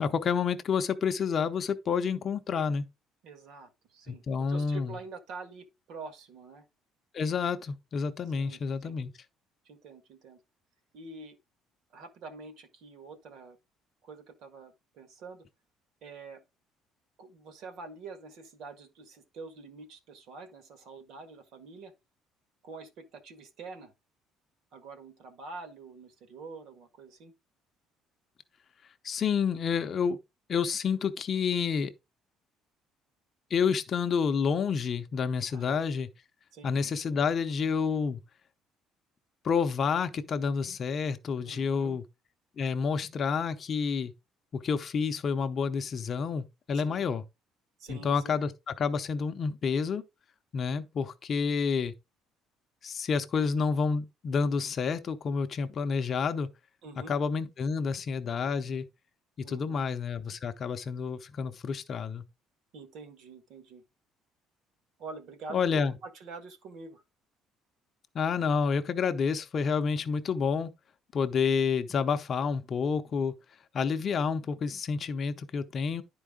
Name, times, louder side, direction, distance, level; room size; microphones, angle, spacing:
voice 1, 0.0-2.8 4.1-5.0 7.1-9.1 29.0-30.2 30.5-31.9 33.5-36.1 36.6-38.2 39.4-42.0 42.6-44.1 44.5-47.2 47.9-50.0 50.5-51.9 52.8-56.5 57.0-58.9 59.4-62.2 65.5-66.0 68.1-70.7 71.1-73.4 73.7-76.0, left 6 dB, 30° left, 0.6 m, -29 dB
voice 2, 3.2-6.6 8.4-9.0 9.6-10.4 10.9-11.4 11.9-13.6 14.0-15.4 16.0-16.4 17.2-21.9 22.6-23.9 24.7-27.3 35.5-35.8 36.5-36.7 41.4-42.0 46.7-47.0 47.8-48.4 56.8-57.1 59.4-59.9 62.7-63.8 65.0-67.0, right 4 dB, 55° right, 1.5 m, -46 dB
11.0 x 4.6 x 3.6 m
cardioid pair, 180°, 0 cm